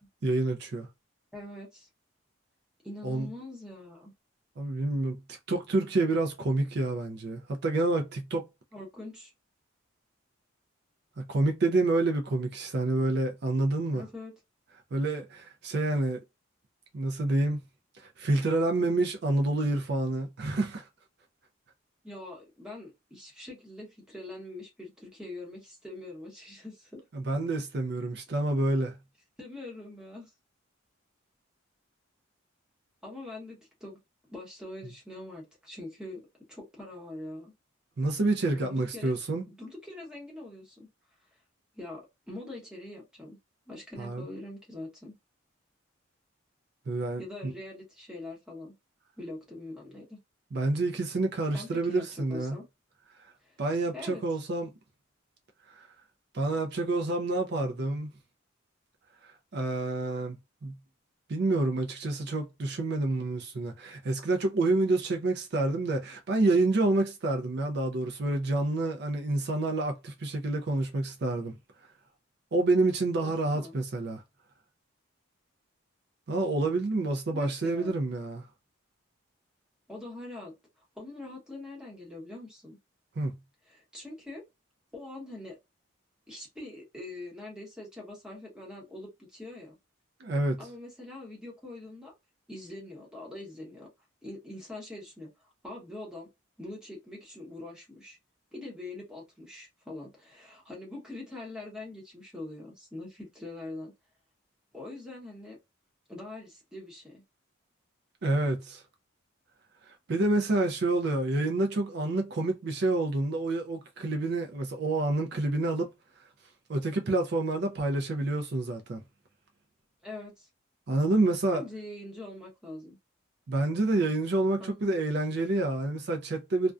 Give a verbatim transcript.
Yayın açıyor. Evet. On, İnanılmaz ya. abi bilmiyorum. TikTok Türkiye biraz komik ya bence. Hatta genel olarak TikTok, Korkunç. ha, komik dediğim öyle bir komik işte, hani böyle, anladın mı? Evet, evet. Öyle şey yani, nasıl diyeyim? Filtrelenmemiş Anadolu irfanı. Ya ben hiçbir şekilde filtrelenmemiş bir Türkiye görmek istemiyorum açıkçası. Ben de istemiyorum işte, ama böyle. İstemiyorum ya. Ama ben de TikTok başlamayı düşünüyorum artık. Çünkü çok para var ya. Nasıl bir içerik yapmak Durduk yere istiyorsun? durduk yere zengin oluyorsun. Ya moda içeriği yapacağım. Başka ne Abi, yapabilirim ki zaten? yani Ya da reality şeyler falan. Vlog'da bilmem neydi. bence ikisini Sen peki karıştırabilirsin yapacak ya. olsan? Ben yapacak Evet. olsam, bana yapacak olsam ne yapardım? Ee, Bilmiyorum açıkçası, çok düşünmedim bunun üstüne. Eskiden çok oyun videosu çekmek isterdim de, ben yayıncı olmak isterdim ya, daha doğrusu böyle canlı, hani insanlarla aktif bir şekilde konuşmak isterdim. O benim için daha rahat Oha. mesela. Ha, olabilir mi? Aslında Evet ya. başlayabilirim ya. O daha rahat. Onun rahatlığı nereden geliyor biliyor musun? Hı. Çünkü o an hani hiçbir e, neredeyse çaba sarf etmeden olup bitiyor ya. Evet. Ama mesela video koyduğunda izleniyor. Daha da izleniyor. İn- İnsan şey düşünüyor. Abi bu adam bunu çekmek için uğraşmış. Bir de beğenip atmış falan. Hani bu kriterlerden geçmiş oluyor aslında filtrelerden. O yüzden hani daha riskli bir şey. Evet. Bir de mesela şey oluyor. Yayında çok anlık komik bir şey olduğunda, o, o klibini, mesela o anın klibini alıp öteki platformlarda paylaşabiliyorsun zaten. Evet. Anladın mı? Mesela Bence yayıncı olmak lazım. bence de yayıncı olmak çok Ha, bir de eğlenceli ya. Hani mesela chatte bir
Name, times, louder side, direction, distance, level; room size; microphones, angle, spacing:
voice 1, 0.2-0.9 3.0-3.3 4.6-8.4 11.2-14.0 14.9-16.2 16.9-17.6 18.0-20.9 27.1-29.0 38.0-39.4 44.0-44.2 46.9-47.5 50.5-52.6 53.6-54.7 55.7-55.9 56.3-58.1 59.2-60.4 60.6-60.7 61.3-71.5 72.5-74.2 76.3-78.4 83.2-83.3 90.2-90.6 108.2-108.8 109.9-115.9 116.7-119.0 120.9-121.6 123.5-126.7, right 2 dB, 50° right, 0.4 m, -28 dB
voice 2, 1.3-1.9 2.8-4.1 8.7-9.3 13.9-14.3 22.0-27.0 29.4-30.3 33.0-34.0 34.3-36.2 36.5-37.5 38.4-39.2 39.5-40.9 41.7-43.4 43.7-45.1 47.2-48.7 49.2-50.2 51.5-52.6 53.4-53.6 53.9-54.2 73.2-73.8 77.3-78.0 79.9-80.5 81.0-82.8 83.6-84.4 84.9-85.6 86.3-89.8 90.6-92.1 92.5-93.9 94.2-95.3 95.6-96.3 96.6-98.2 98.5-103.9 104.7-105.6 106.1-107.2 120.0-120.5 121.5-123.0 124.6-124.8, left 2 dB, 5° right, 0.9 m, -43 dB
2.5 x 2.2 x 2.3 m
head